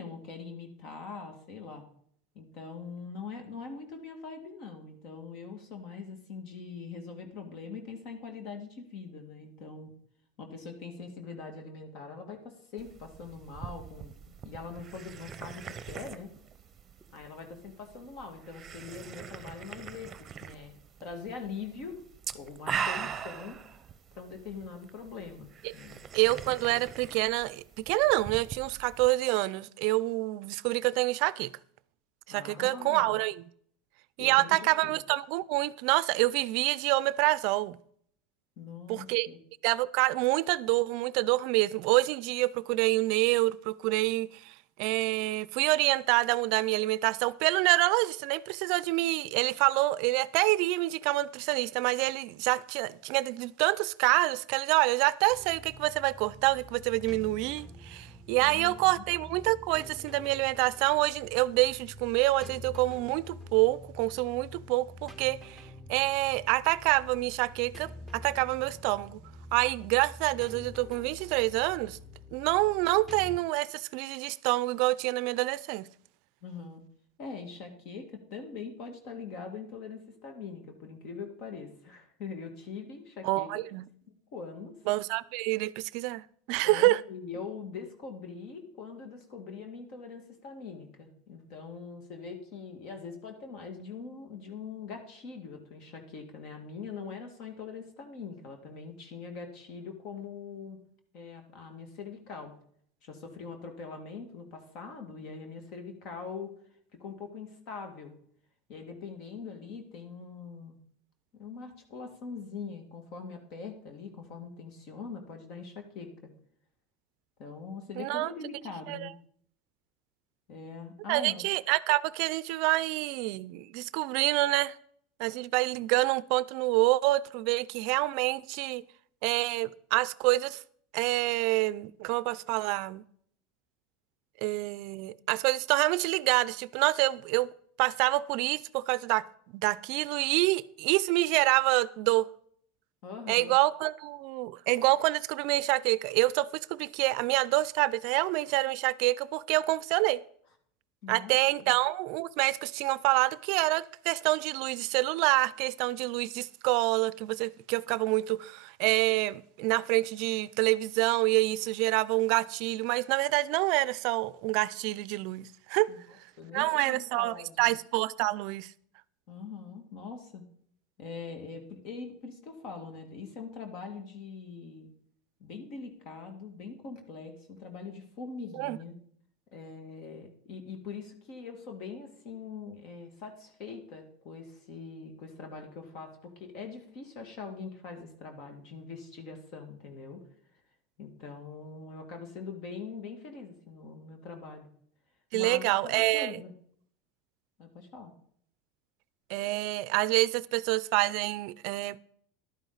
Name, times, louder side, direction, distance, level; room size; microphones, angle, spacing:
voice 1, 0.0-1.8 2.4-9.9 10.4-16.3 17.1-20.7 21.0-22.0 22.3-23.6 24.1-26.0 32.3-33.2 34.2-34.6 34.8-34.9 38.6-39.4 58.4-59.0 76.4-76.8 77.2-83.6 84.3-84.7 86.6-100.8 101.1-102.5 103.0-106.5 107.0-108.1 108.7-110.8 111.3-116.3 117.4-119.1 120.5-121.4 143.0-143.5 151.0-151.7 165.9-166.0 166.4-167.7 169.3-170.4 171.0-174.9 175.4-178.9 179.5-190.2 191.0-194.7 195.3-196.5 197.6-198.1, left 5 dB, 55° left, 2.0 m, -43 dB
sound 1, 12.8-29.1, right 7 dB, 30° right, 0.7 m, -42 dB
voice 2, 26.1-31.5 32.3-33.4 34.2-37.8 38.9-39.3 39.6-65.6 65.9-69.2 69.5-72.0 72.3-75.9 83.2-83.8 84.9-86.2 86.5-87.0 118.0-118.3 118.9-119.1 121.1-124.8 125.2-128.8 129.2-130.6 130.9-133.0 134.4-137.5 137.8-139.2 139.5-142.3 143.3-150.2 151.1-165.9 166.5-168.7 178.6-178.8 195.3-196.4 199.3-202.0, right 20 dB, 65° right, 0.4 m, -27 dB
sound 2, 55.3-73.4, left 1 dB, 5° left, 1.0 m, -47 dB
11.5 x 9.1 x 4.0 m
supercardioid pair, 115°, 0 cm